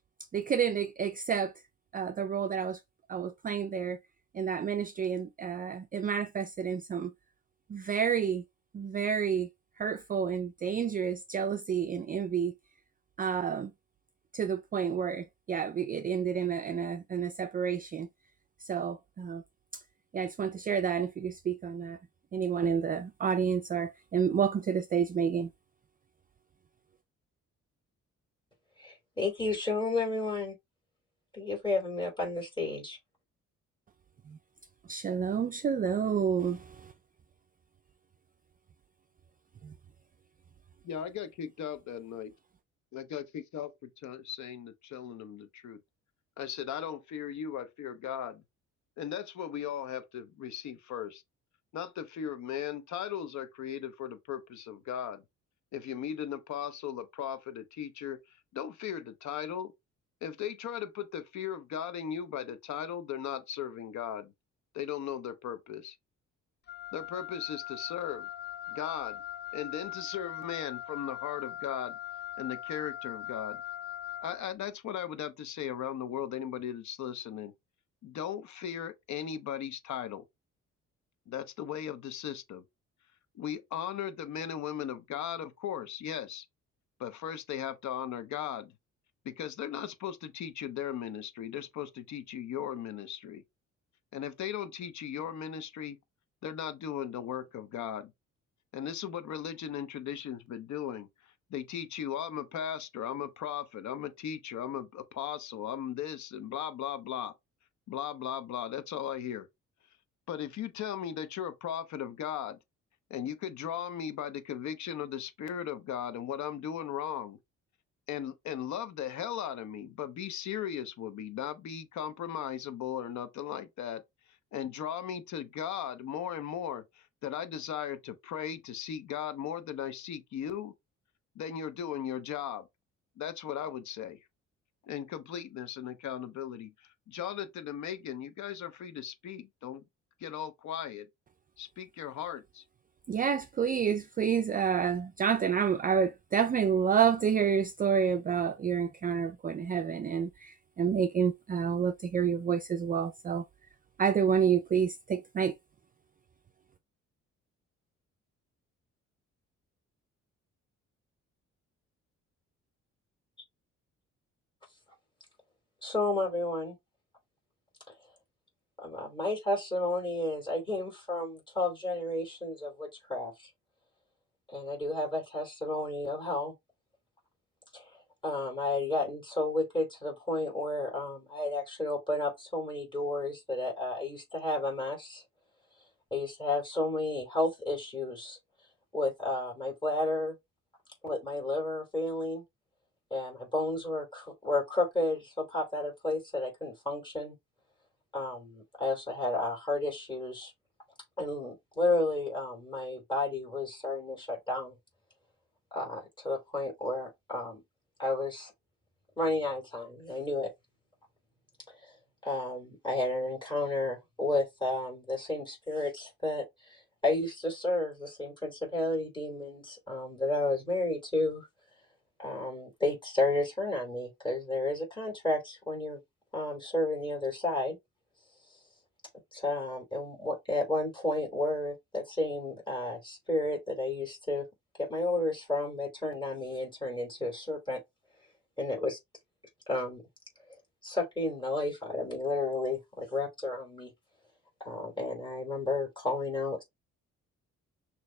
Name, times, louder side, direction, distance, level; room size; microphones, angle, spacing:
voice 1, 0.3-1.5 1.9-2.8 3.1-4.0 4.3-7.1 7.7-8.4 8.7-9.5 9.8-12.5 13.2-13.7 14.3-18.1 18.6-19.4 19.7-19.8 20.1-22.0 22.3-25.5 34.3-34.4 34.9-36.9 39.6-39.7 143.1-153.4 154.0-155.5, right 7 dB, 30° right, 0.3 m, -29 dB
voice 2, 28.8-30.5 31.3-33.0 165.8-166.7 168.8-173.5 174.5-176.5 177.7-177.8 178.2-185.2 186.1-188.4 188.9-190.3 191.0-192.4 193.1-197.3 198.1-200.5 201.2-204.7 205.7-207.6 208.0-208.5 209.2-210.5 211.8-211.9 212.2-221.5 222.2-226.0 226.3-227.8 229.3-234.4 234.8-237.8 238.6-239.0 239.7-240.0 240.8-243.9 244.6-246.6, left 2 dB, 15° left, 2.9 m, -32 dB
voice 3, 40.8-42.3 42.9-45.8 46.4-48.4 49.0-51.2 51.7-55.2 55.7-58.2 58.5-59.7 60.2-64.3 64.7-66.0 66.9-68.3 68.7-69.2 69.5-72.0 72.4-73.6 74.2-77.5 78.0-80.2 81.3-82.6 83.3-86.4 87.0-88.7 89.2-93.4 94.1-96.0 96.4-98.1 98.7-101.1 101.5-107.3 107.9-109.5 110.3-112.6 113.1-117.4 118.1-124.0 124.5-130.7 131.4-132.7 133.2-134.2 134.8-139.8 140.2-141.1 141.6-142.6, left 9 dB, 70° left, 0.8 m, -37 dB
Wind instrument woodwind instrument, 66.7-74.4, left 13 dB, 35° left, 0.5 m, -41 dB
6.3 x 2.8 x 2.2 m
cardioid pair, 90°, 30 cm